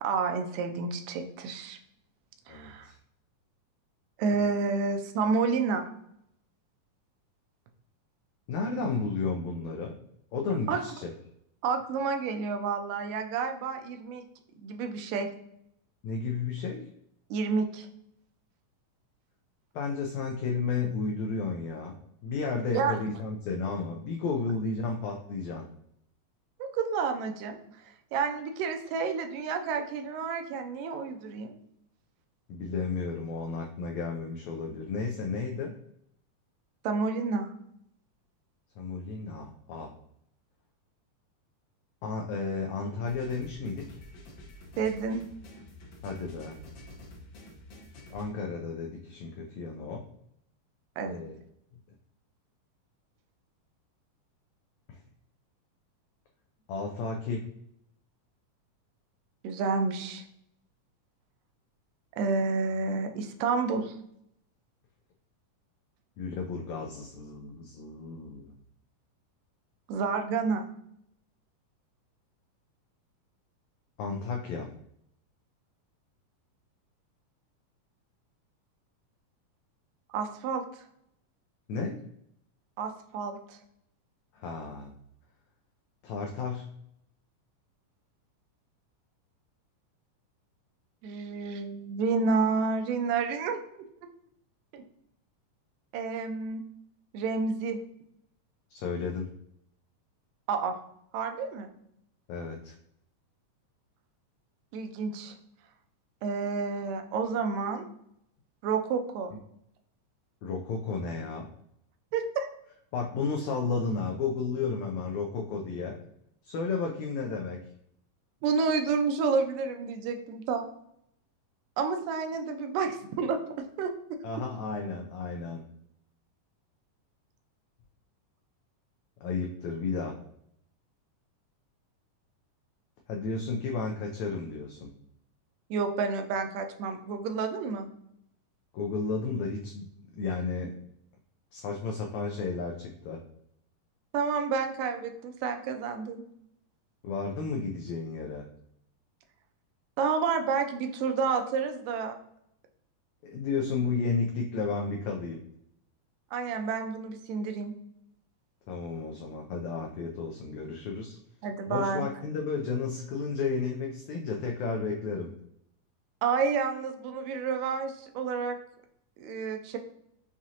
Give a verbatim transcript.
A, en sevdiğim çiçektir. Ee, Samolina. Nereden buluyorsun bunları? O da mı bir Ak çiçek? aklıma geliyor vallahi. Ya galiba irmik gibi bir şey. Ne gibi bir şey? İrmik. Bence sen kelime uyduruyorsun ya. Bir yerde Ya yakalayacağım seni ama bir Google'layacağım patlayacaksın. Google'la anacığım. Yani bir kere S ile dünya kadar kelime varken niye uydurayım? Bilemiyorum, o an aklına gelmemiş olabilir. Neyse, neydi? Samolina. Samolina. Aa. A- e, Antalya demiş miydik? Dedin. Hadi be. Ankara'da dedik, işin kötü yanı o. Evet. E, Afaki. Güzelmiş. Ee, İstanbul. Lüleburgaz. Zargana. Antakya. Asfalt. Ne? Asfalt. Ha. Tartar. Rina. Rina. Rina. Em, Remzi. Söyledim. Aa, harbi mi? Evet. İlginç. Ee, o zaman Rokoko. Rokoko ne ya? Bak, bunu salladın ha. Google'lıyorum hemen Rokoko diye. Söyle bakayım ne demek? Bunu uydurmuş olabilirim diyecektim tam. Ama sen yine de bir baksana. Aha, aynen aynen. Ayıptır bir daha. Ha, diyorsun ki ben kaçarım diyorsun. Yok, ben ben kaçmam. Google'ladın mı? Google'ladım da hiç, yani saçma sapan şeyler çıktı. Tamam, ben kaybettim, sen kazandın. Vardın mı gideceğin yere? Daha var, belki bir tur daha atarız da. E, diyorsun bu yeniklikle ben bir kalayım. Aynen, ben bunu bir sindireyim. Tamam o zaman. Hadi afiyet olsun. Görüşürüz. Hadi Boş bay. vaktinde böyle canın sıkılınca, yenilmek isteyince tekrar beklerim. Ay, yalnız bunu bir rövanş olarak e, şey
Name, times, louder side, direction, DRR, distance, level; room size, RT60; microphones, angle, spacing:
voice 1, 0.0-1.8 2.5-2.9 4.2-5.9 10.7-10.8 11.6-14.2 14.6-15.3 17.3-17.9 22.7-23.0 26.6-27.6 28.1-31.6 36.8-37.5 44.8-45.2 51.0-51.2 59.4-60.2 62.2-63.9 69.9-70.7 80.1-80.6 82.8-83.6 91.0-93.6 94.7-94.8 95.9-96.6 97.1-97.8 100.5-100.8 101.1-101.7 104.7-105.3 106.2-107.9 108.6-109.3 112.1-112.5 118.4-120.7 121.8-123.4 123.8-124.2 135.7-137.9 144.1-146.2 150.0-152.2 156.3-157.7 161.4-162.1 166.2-168.6 169.2-169.8, right 5 dB, 85° right, 6 dB, 2.2 m, -30 dB
voice 2, 2.5-3.0 8.5-9.9 10.3-11.1 16.0-16.9 19.7-22.0 22.2-25.7 32.5-35.8 38.8-40.0 42.0-44.0 46.0-46.6 48.1-50.1 51.1-51.3 54.9-55.0 56.7-57.5 66.2-68.4 74.0-74.7 81.7-82.0 84.3-84.9 86.0-86.7 98.7-99.3 102.3-102.7 110.4-111.5 112.9-116.0 116.4-117.6 124.2-125.6 129.2-130.2 133.1-134.9 138.7-139.9 140.1-140.7 141.5-143.2 147.0-148.5 153.2-155.4 158.7-161.2 161.7-165.3, left 4 dB, 90° left, 2 dB, 1.6 m, -33 dB
sound 1, 43.1-48.2, left 1 dB, 70° left, 1.4 m, -49 dB
6.0 x 2.5 x 2.7 m, 0.74 s
omnidirectional pair, 3.8 m